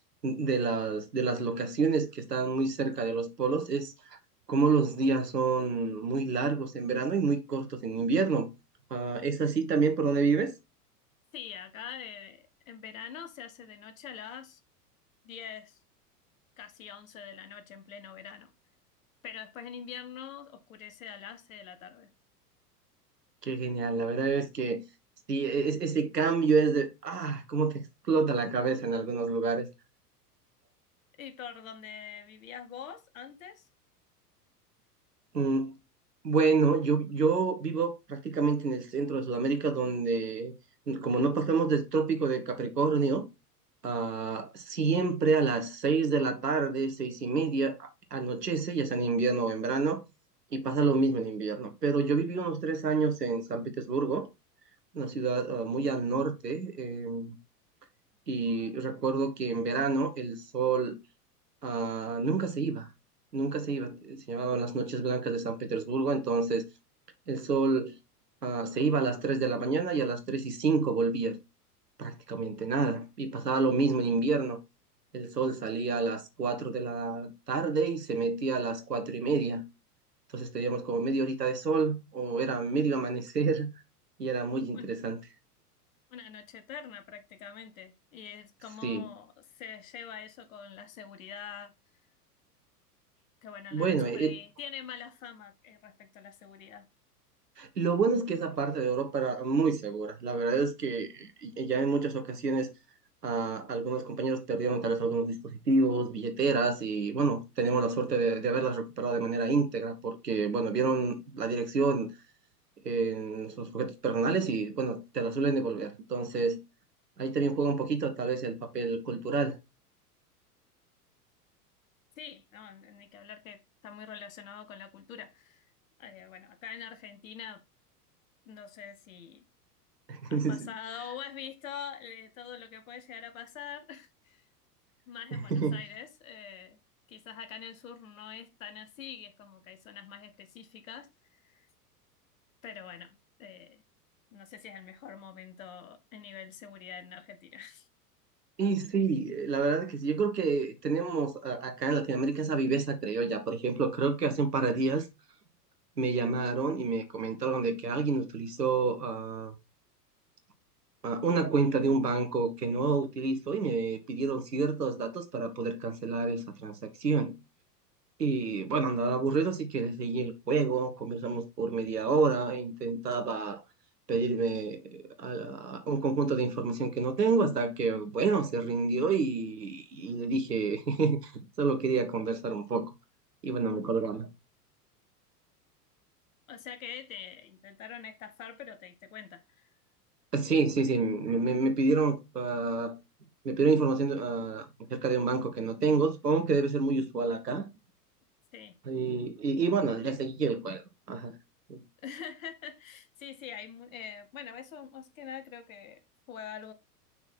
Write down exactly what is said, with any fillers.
de las de las locaciones que están muy cerca de los polos es cómo los días son muy largos en verano y muy cortos en invierno. Ah, ¿es así también por donde vives? Sí, acá de- en verano se hace de noche a las diez, casi once de la noche en pleno verano. Pero después en invierno oscurece a las seis de la tarde. Qué genial, la verdad es que sí, e- es- ese cambio es de, ah, cómo te explota la cabeza en algunos lugares. ¿Y por donde vivías vos antes? Mm, bueno, yo, yo vivo prácticamente en el centro de Sudamérica, donde mm, como no pasamos del trópico de Capricornio, ah, siempre a las seis de la tarde, seis y media, a- anochece, ya sea en invierno o en verano, y pasa lo mismo en invierno. Pero yo viví unos tres años en San Petersburgo, una ciudad ah, muy al norte, em, y recuerdo que en verano el sol ah, nunca se iba, nunca se iba. Se llamaban las noches blancas de San Petersburgo, entonces el sol ah, se iba a las tres de la mañana y a las tres y cinco volvía prácticamente nada. Y pasaba lo mismo en invierno. El sol salía a las cuatro de la tarde y se metía a las cuatro y media. Entonces teníamos como media horita de sol o era medio amanecer y era muy Un- interesante. Una noche eterna prácticamente. Y es Sí. como se lleva eso con la seguridad, que bueno, en la Bueno, noche por eh, ahí tiene mala fama eh, respecto a la seguridad. lo bueno es que esa parte de Europa era muy segura. La verdad es que eh, ya en muchas ocasiones ah, algunos compañeros perdieron tal vez algunos dispositivos, billeteras y bueno, tenemos la suerte de, de haberlas recuperado de manera íntegra porque bueno, vieron la dirección en sus objetos personales y bueno, te la suelen devolver. Entonces, ahí también juega un poquito tal vez el papel cultural. Sí, no, ni que hablar que está muy relacionado con la cultura. Eh, bueno, acá en Argentina, no sé si has pasado o has visto eh, todo lo que puede llegar a pasar, más en Buenos Aires. Eh, quizás acá en el sur no es tan así, que es como que hay zonas más específicas, pero bueno, eh, no sé si es el mejor momento a nivel seguridad en Argentina. Y sí, eh, la verdad es que sí, yo creo que tenemos a- acá en Latinoamérica esa viveza criolla. Por ejemplo, creo que hace un par de días me llamaron y me comentaron de que alguien utilizó ah, ah, una cuenta de un banco que no utilizo y me pidieron ciertos datos para poder cancelar esa transacción. Y bueno, andaba aburrido, así que le seguí el juego, conversamos por media hora, intentaba pedirme eh, a- a un conjunto de información que no tengo, hasta que, bueno, se rindió y, y le dije, solo quería conversar un poco. Y bueno, me colgaba. O sea que te intentaron estafar, pero te diste cuenta. Sí, sí, sí, me, me- me pidieron, ah, me pidieron información ah, acerca de un banco que no tengo, supongo que debe ser muy usual acá. Sí. Y, y, y bueno, le seguí el juego. Ajá. Sí, sí, hay, mu- eh, bueno, eso más que nada creo que fue algo.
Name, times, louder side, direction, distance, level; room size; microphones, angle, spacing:
voice 1, 0.2-4.2 4.5-8.5 8.9-10.5 23.4-24.8 25.3-29.7 35.3-35.8 36.2-40.5 40.9-43.3 43.8-50.0 50.5-54.3 54.9-57.4 58.3-61.0 61.6-62.9 63.3-66.6 67.3-67.9 68.4-71.4 72.0-74.6 75.1-79.6 80.3-83.7 84.2-85.2 88.8-89.1 93.7-94.4 97.6-102.7 103.2-112.1 112.8-116.6 117.2-119.6 130.1-130.7 135.3-135.8 148.6-155.1 156.0-159.5 161.0-167.4 168.2-173.6 174.1-182.9 183.4-184.3 190.3-193.0 193.4-197.7 198.9-200.8 201.1-201.3 201.7-201.8, right 4 dB, 75° right, 1.3 m, -29 dB
voice 2, 11.3-14.6 15.2-15.8 16.6-18.5 19.2-22.1 31.2-33.6 84.7-84.9 86.1-91.7 93.4-96.9 122.2-125.6 126.0-127.6 128.5-129.4 130.3-134.4 135.1-136.8 137.1-141.7 142.6-143.8 144.3-147.9 186.5-189.7 198.5-198.8 202.0-206.0 206.3-206.7, left 8 dB, 55° left, 1.3 m, -45 dB
5.7 x 4.1 x 4.4 m
figure-of-eight pair, 95°, 48 cm